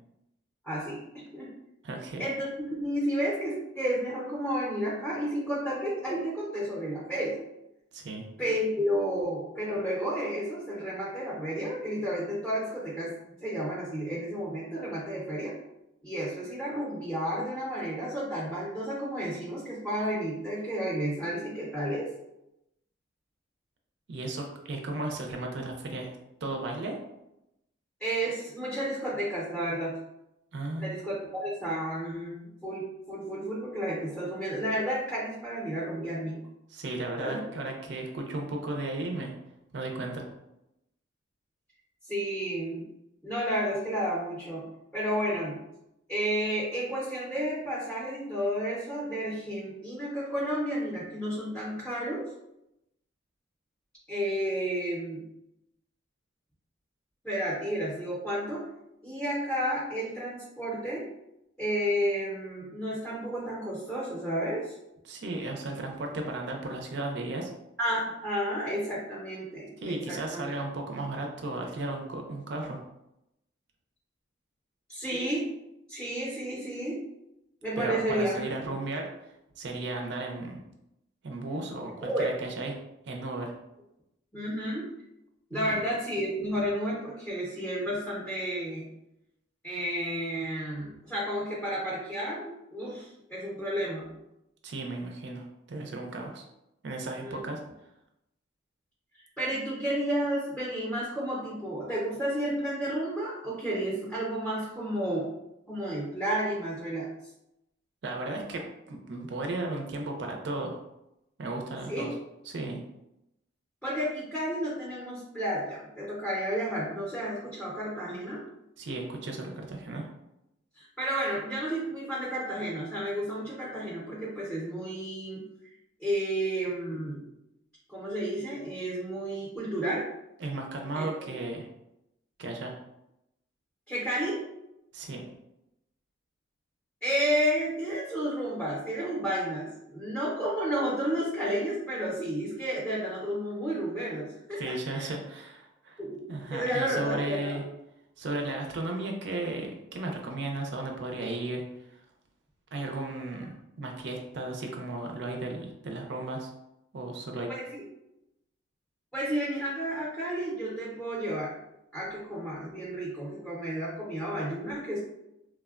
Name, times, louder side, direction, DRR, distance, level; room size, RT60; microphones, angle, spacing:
voice 1, 0.6-1.5 2.2-7.4 8.4-13.1 13.4-15.5 16.0-22.1 28.0-30.0 30.8-36.4 37.2-37.4 42.1-42.8 43.2-44.6 44.9-45.6 46.1-52.2 54.1-55.2 57.2-58.6 59.0-61.1 61.6-64.7 67.8-70.5 74.9-75.5 75.9-77.0 77.6-78.4 78.6-78.7 82.0-82.3 84.3-84.8 85.5-88.9 89.6-94.1 97.2-97.4 99.1-105.3 105.7-107.1 111.9-112.2 113.8-118.4 120.8-125.7 126.0-127.2 127.9-130.1 130.9-131.4 133.9-134.4 137.0-145.1 146.0-146.2 146.5-147.6 157.5-157.6 159.1-161.5 161.9-165.0, equal, 5° left, -8 dB, 0.6 m, -31 dB
voice 2, 1.8-2.3 7.9-8.2 24.1-26.2 26.4-27.0 30.5-30.9 36.7-39.3 39.7-40.3 65.0-67.5 69.8-72.8 77.8-79.1 79.6-80.6 81.2-82.8 83.1-83.5 85.5-85.8 94.6-96.5 96.8-97.6 108.0-110.8 111.4-112.1 112.4-112.8 118.8-120.1 130.4-131.7 132.4-132.7 134.9-135.2 144.6-146.0 146.3-147.6 148.2-151.6 151.9-152.0 152.7-156.5 156.9-157.5, right 2 dB, 60° right, 2 dB, 0.4 m, -35 dB
3.2 x 2.1 x 2.3 m, 0.86 s
head